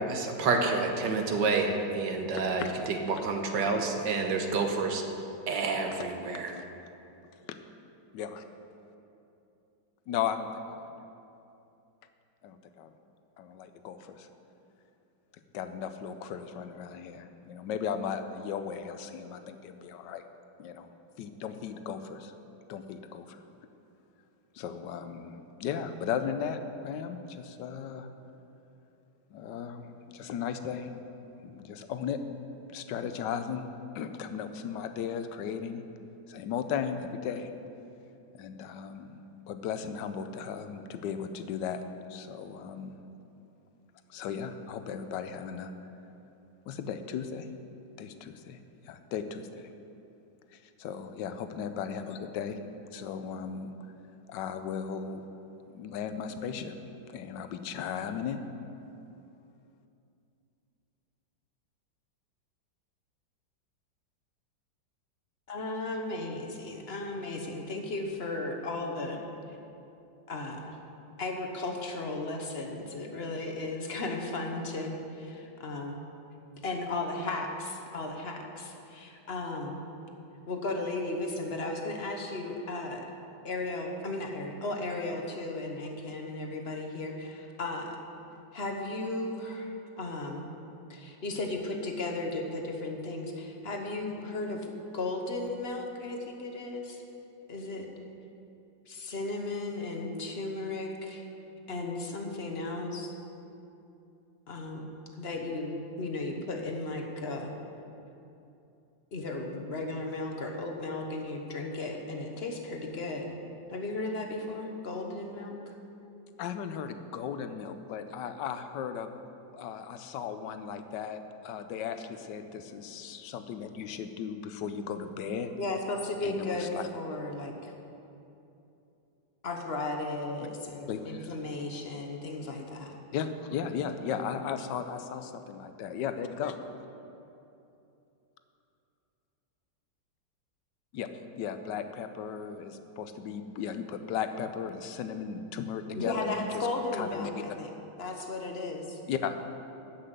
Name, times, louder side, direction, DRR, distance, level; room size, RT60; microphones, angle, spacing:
voice 1, 0.1-5.0 5.5-6.5, right 4 dB, 70° right, 4 dB, 1.6 m, -29 dB
voice 2, 2.4-2.7 5.9-6.1 6.5-6.6 8.1-8.4 10.1-10.9 12.4-12.9 13.4-14.3 15.5-20.2 20.6-20.9 21.2-22.3 22.7-23.4 24.5-28.1 29.3-29.9 30.1-30.9 31.4-32.2 32.7-33.6 33.9-35.8 36.3-37.5 38.3-39.2 39.5-41.8 42.1-43.0 44.1-45.7 46.7-47.5 48.0-48.6 48.9-49.7 50.5-52.6 52.9-53.7 54.3-55.3 55.7-56.7 57.1-58.4 116.4-119.1 119.5-125.5 126.2-126.9 130.9-131.3 131.7-131.8 133.1-136.6 140.9-141.1 141.4-146.7 146.9-147.3 149.1-149.4, left 7 dB, 70° left, 8 dB, 1.3 m, -36 dB
voice 3, 65.5-69.2 70.3-70.8 71.2-76.0 76.6-79.8 80.5-83.0 83.4-88.0 88.5-89.7 90.0-90.5 90.9-94.6 94.9-97.0 97.5-97.9 98.9-101.2 101.7-103.1 104.5-107.5 109.1-113.4 113.7-115.6 125.6-127.7 129.4-133.0 145.9-147.7 148.0-149.0, left 2 dB, 40° left, 2 dB, 1.1 m, -35 dB
13.5 x 5.8 x 8.0 m, 2.8 s
omnidirectional pair, 2.1 m